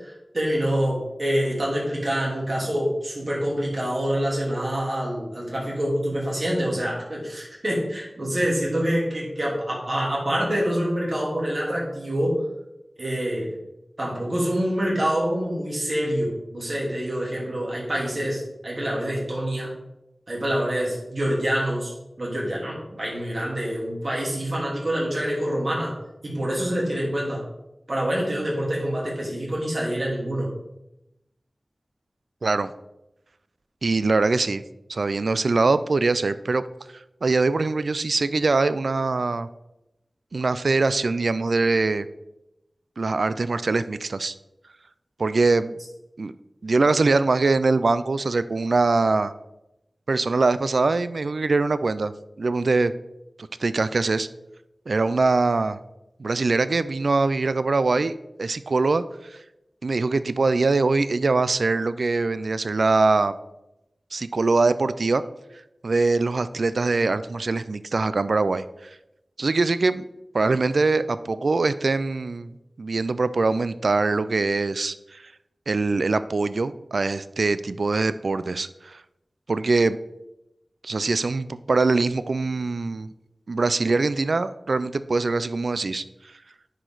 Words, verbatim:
terminó eh, estando implicada en un caso súper complicado relacionado al, al tráfico de estupefacientes. O sea, no sé, siento que, que, que a- a- aparte de no ser un mercado por el atractivo, eh, tampoco somos un mercado como muy serio. No sé, te digo de ejemplo, hay países, hay peleadores de Estonia, hay peleadores georgianos. Los georgianos, un país muy grande, un país sí fanático de la lucha grecorromana, y por eso se les tiene en cuenta. Paraguay no tiene un deporte de combate específico ni se adhiere a ninguno. Claro. Y la verdad que sí, o sea, viendo ese lado podría ser, pero a día de hoy, por ejemplo, yo sí sé que ya hay una, una federación, digamos, de las artes marciales mixtas, porque mm, dio la casualidad más que en el banco se acercó una persona la vez pasada y me dijo que quería abrir una cuenta. Le pregunté, "¿Tú ¿qué te dedicas? ¿Qué haces?". Era una brasilera que vino a vivir acá a Paraguay, es psicóloga, y me dijo que tipo a día de hoy ella va a ser lo que vendría a ser la psicóloga deportiva de los atletas de artes marciales mixtas acá en Paraguay. Entonces quiere decir que probablemente a poco estén viendo para poder aumentar lo que es el, el apoyo a este tipo de deportes. Porque, o sea, si hace un p- paralelismo con Brasil y Argentina, realmente puede ser así como decís.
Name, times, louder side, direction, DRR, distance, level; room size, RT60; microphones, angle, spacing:
voice 1, 0.0-12.4 13.0-13.6 14.0-19.7 20.3-21.9 22.2-26.0 26.2-27.4 27.9-30.6, equal, 50° right, -4 dB, 3.1 m, -26 dB
voice 2, 33.8-34.6 34.9-36.6 37.2-39.5 40.3-42.1 43.0-44.3 45.2-45.8 46.2-46.3 46.6-49.3 50.1-52.1 52.4-52.9 53.6-54.3 54.9-55.8 56.2-59.4 59.8-63.4 64.1-65.2 65.8-68.9 69.4-70.0 70.3-72.5 72.8-75.2 75.7-79.0 79.5-80.0 80.8-83.1 83.5-86.0, right 3 dB, 80° right, 14 dB, 0.3 m, -23 dB
10.0 x 5.0 x 3.9 m, 0.92 s
wide cardioid pair, 60°, 0 cm